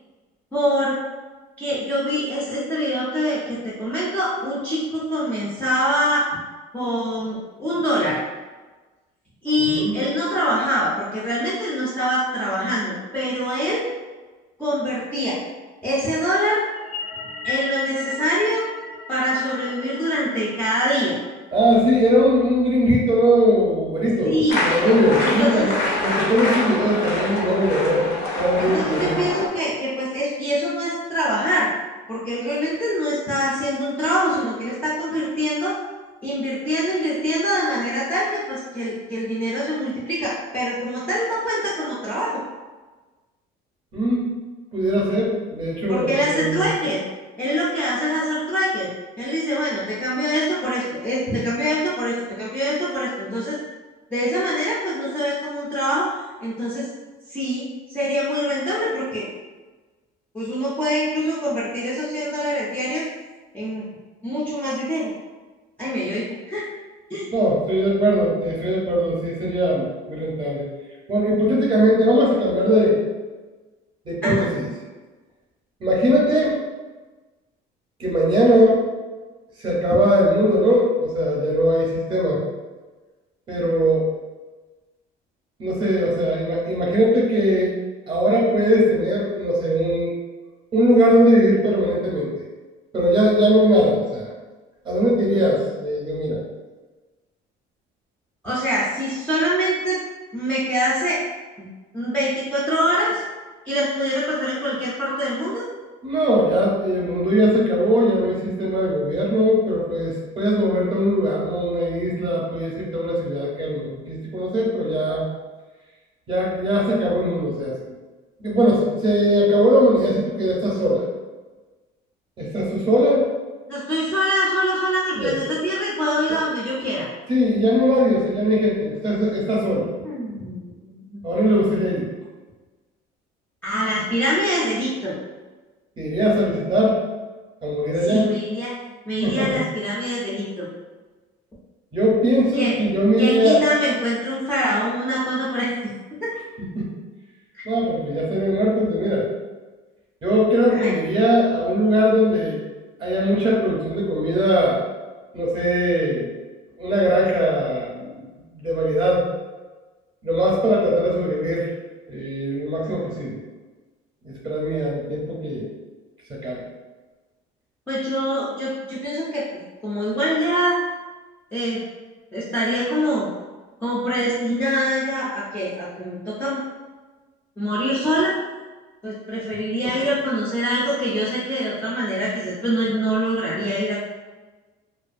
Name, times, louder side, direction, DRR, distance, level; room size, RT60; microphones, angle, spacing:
voice 1, 0.5-1.0 1.6-6.3 6.7-8.2 9.4-13.8 14.6-15.4 15.8-16.6 17.4-18.6 19.1-21.1 22.9-23.0 24.2-24.6 25.2-25.7 26.5-26.6 28.6-31.7 32.1-35.7 36.2-42.4 45.9-47.0 47.4-48.9 49.2-53.6 54.1-56.9 57.3-59.3 60.3-63.0 63.5-63.9 64.2-65.1 65.8-66.6 67.1-67.3 74.2-74.4 98.4-100.0 100.3-101.2 101.6-101.7 101.9-103.2 103.7-105.6 123.7-127.0 130.0-131.2 133.6-135.1 138.1-138.7 139.1-140.7 142.5-142.8 143.2-145.9 146.2-146.3 147.5-147.6 150.7-150.9 167.9-169.4 169.8-170.8 171.5-171.8 172.3-173.3 173.8-176.6 177.6-178.3 179.0-184.1, equal, 10° left, -9 dB, 0.4 m, -24 dB
voice 2, 9.6-10.0 21.5-25.7 26.0-28.1 28.4-29.2 43.9-44.3 44.7-46.7 67.3-70.7 71.1-73.0 74.1-74.7 75.8-76.6 78.0-78.8 79.6-82.4 83.5-84.1 85.6-87.7 88.1-90.1 90.7-92.3 92.9-94.3 94.8-96.4 106.0-115.3 116.3-117.7 118.4-121.0 122.4-123.3 125.2-125.3 127.3-129.9 131.2-132.1 136.0-137.0 137.6-138.3 139.2-139.6 141.9-143.6 146.6-146.9 147.6-149.3 150.2-152.6 153.0-154.8 155.3-156.3 156.8-158.2 158.5-159.2 160.2-161.7 162.1-163.4 164.2-165.7 166.3-166.6, equal, 25° right, -4 dB, 0.6 m, -20 dB
sound 1, 16.7-21.3, left 3 dB, 85° left, 0.9 m, -33 dB
sound 2, 24.5-29.5, left 2 dB, 65° left, 0.6 m, -25 dB
2.5 x 2.3 x 2.5 m, 1.3 s
cardioid pair, 175°, 18 cm